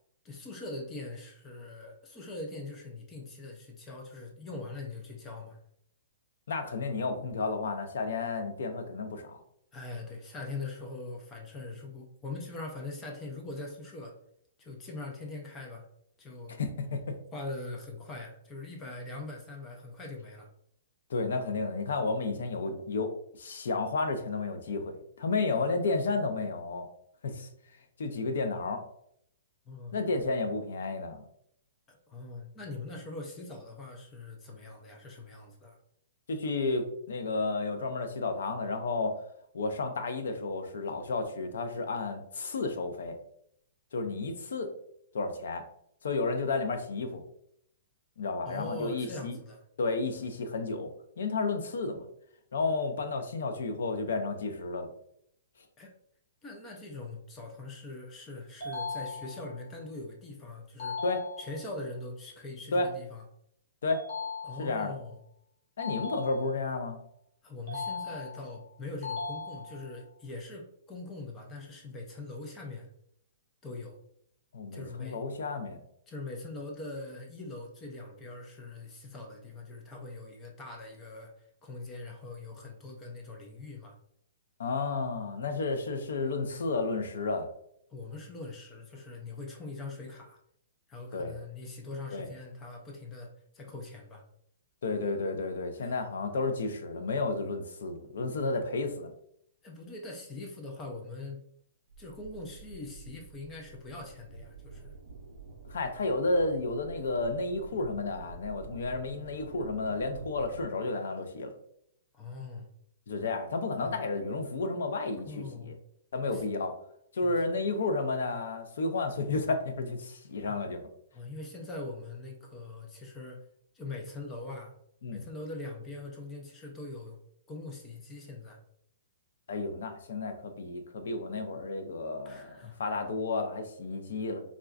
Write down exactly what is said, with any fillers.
对，宿舍的电是宿舍的电，就是你定期的去交，就是用完了你就去交嘛。那肯定你要空调的话，那夏天电费肯定不少。哎，对，夏天的时候，反正如果我们基本上，反正夏天如果在宿舍，就基本上天天开吧，就花的很快啊，就是一百、两百、三百，很快就没了。对，那肯定的。你看，我们以前有有想花这钱都没有机会，他没有，连电扇都没有，就几个电脑，那嗯，电钱也不便宜的。哦，那你们那时候洗澡的话是怎么样的呀？是什么样子的？就去那个有专门的洗澡堂子，然后我上大一的时候是老校区，它是按次收费，就是你一次多少钱，所以有人就在里面洗衣服，你知道吧？然后就哦，这样子一洗，的。对，一洗洗很久，因为它是论次的嘛。然后搬到新校区以后就变成计时了。那那这种澡堂是是是在学校里面单独有个地方，就是对全校的人都去可以去这个地对方。对，是这样的。哦，哎，你们本科不是这样吗？我们现在倒没有这种公共，就是也是公共的吧，但是是每层楼下面都有，哦，每就是每层楼下面。就是每层楼的一楼最两边儿是洗澡的地方，就是它会有一个大的一个空间，然后有很多个那种淋浴嘛。啊，那是是是论次啊，论时啊。我们是论时，就是你会充一张水卡，然后可对能你洗多长时对间，它不停的在扣钱吧。对对对对对，现在好像都是计时的，没有论次，论次他得赔死。哎，不对，但洗衣服的话，我们就是公共区域洗衣服应该是不要钱的呀，就是嗨，他有的有的那个内衣裤什么的啊，那我同学什么一内衣裤什么的，连脱了顺手就在那都洗了，哦就这样。他不可能带着羽绒服什么外衣去洗，哦，他没有必要。就是内衣裤什么的，随换随就在那边就洗上了就。哦，因为现在我们那个其实就每层楼啊，每层嗯，楼的两边和中间其实都有公共洗衣机，现在。哎呦，那现在可比可比我那会儿这个发达多了，还洗衣机了。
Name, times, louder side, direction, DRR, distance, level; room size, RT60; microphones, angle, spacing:
voice 1, 0.2-5.6 9.7-14.2 14.6-15.9 16.2-16.6 17.3-20.5 29.7-30.0 31.9-35.8 48.4-49.6 55.8-55.9 56.4-61.0 61.4-63.2 64.4-65.2 67.4-72.9 73.6-74.0 74.7-75.2 76.1-81.3 81.6-84.0 87.9-90.4 90.9-94.2 95.8-95.9 98.4-98.5 99.6-101.5 102.0-104.9 112.1-112.7 113.8-114.0 115.3-115.8 116.3-116.4 117.2-117.4 120.5-120.6 121.1-123.4 123.7-124.8 125.1-127.2 127.5-128.6 132.2-132.8, left 2 dB, 15° left, 1 dB, 0.3 m, -42 dB
voice 2, 6.5-9.4 16.5-17.2 21.1-23.1 23.4-26.9 27.2-27.5 28.0-28.8 29.9-31.2 36.3-39.2 39.5-43.2 43.9-44.7 45.1-45.6 46.0-47.2 48.2-49.4 49.8-52.0 52.5-54.9 61.0-61.2 62.7-62.9 63.8-64.0 64.6-64.9 65.8-67.0 74.5-75.8 84.6-87.5 91.1-91.3 92.1-92.3 94.8-99.1 105.7-111.5 113.1-115.7 116.1-116.8 117.1-120.8 125.0-125.2 129.5-134.4, left 3 dB, 70° left, 7 dB, 0.5 m, -32 dB
sound 1, 58.6-59.6 60.8-61.8 63.9-64.9 65.8-66.9 67.7-68.6 69.0-70.0, left 4 dB, 45° left, 1.1 m, -38 dB
sound 2, 101.9-110.7, right 3 dB, 65° right, 0.5 m, -48 dB
3.6 x 2.2 x 2.3 m, 0.71 s
hypercardioid pair, 175°, 0 cm